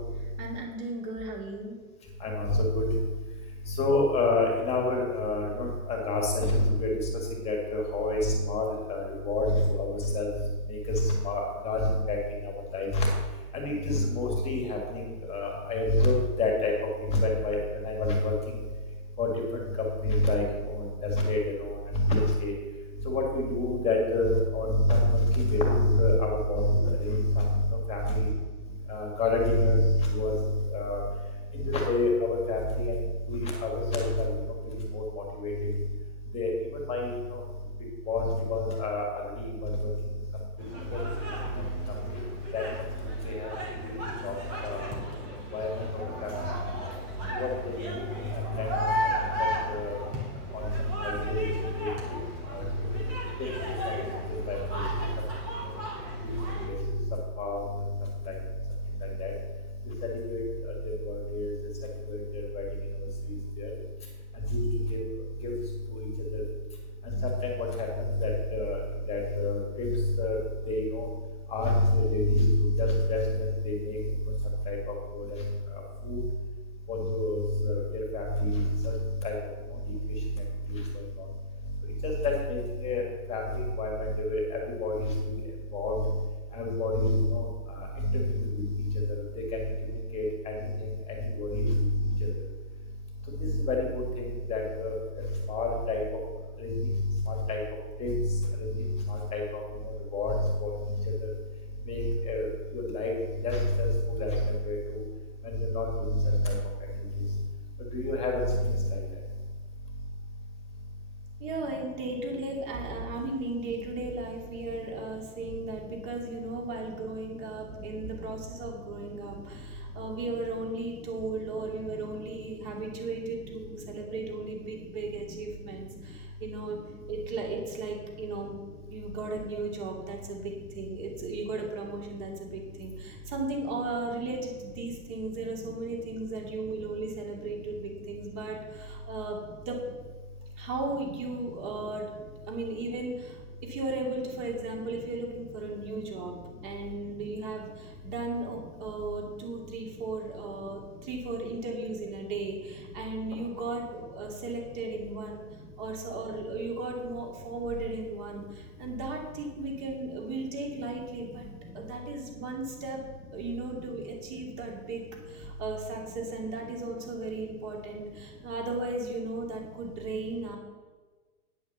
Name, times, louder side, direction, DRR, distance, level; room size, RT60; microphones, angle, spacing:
voice 1, 0.4-1.8 111.4-126.8 127.1-128.6 128.9-139.9 140.6-155.4 155.8-161.4 161.7-163.0 163.3-170.6, right 2 dB, 35° right, 0 dB, 2.8 m, -36 dB
voice 2, 2.2-2.8 3.8-6.9 7.4-10.3 10.7-12.2 12.4-13.1 13.5-15.0 15.3-16.7 17.1-18.3 19.2-19.3 20.0-22.5 23.1-27.6 27.9-28.3 28.9-30.4 30.7-31.0 31.5-33.0 33.3-34.3 34.9-35.5 36.3-36.5 36.9-37.4 38.1-39.9 40.9-41.0 42.1-42.2 42.5-42.6 43.2-43.5 43.8-44.3 44.6-44.8 45.5-46.3 47.3-48.1 48.6-48.7 49.4-50.0 50.5-50.7 51.0-51.4 51.8-51.9 52.5-52.6 53.9-54.0 54.3-54.8 56.7-56.8 57.4-57.6 58.3-58.4 59.2-59.3 60.1-60.4 60.8-61.5 62.1-62.6 63.3-63.7 64.5-64.6 64.9-65.0 65.4-65.5 65.9-66.4 67.1-67.9 68.2-68.8 69.1-69.9 70.2-70.4 70.7-71.1 71.5-73.2 73.7-74.0 74.7-74.8 75.1-75.4 76.0-76.2 76.9-78.9 79.2-79.4 80.7-80.8 82.0-83.0 83.3-85.4 85.7-86.0 86.5-87.5 88.0-88.6 89.1-89.2 90.1-90.5 91.4-91.8 92.2-92.3 93.4-94.9 95.5-96.0 96.6-96.7 97.3-97.6 98.0-98.1 98.6-98.7 99.1-99.4 100.1-100.3 100.6-100.7 101.9-102.5 102.7-103.1 103.4-104.4 104.7-105.0 105.6-106.5 107.9-108.4 108.7-109.0, left 2 dB, 15° left, 1 dB, 1.8 m, -28 dB
sound 1, 40.6-56.7, equal, 5° right, 0.4 m, -35 dB
9.3 x 8.6 x 7.0 m, 1.3 s
hypercardioid pair, 150°, 45 cm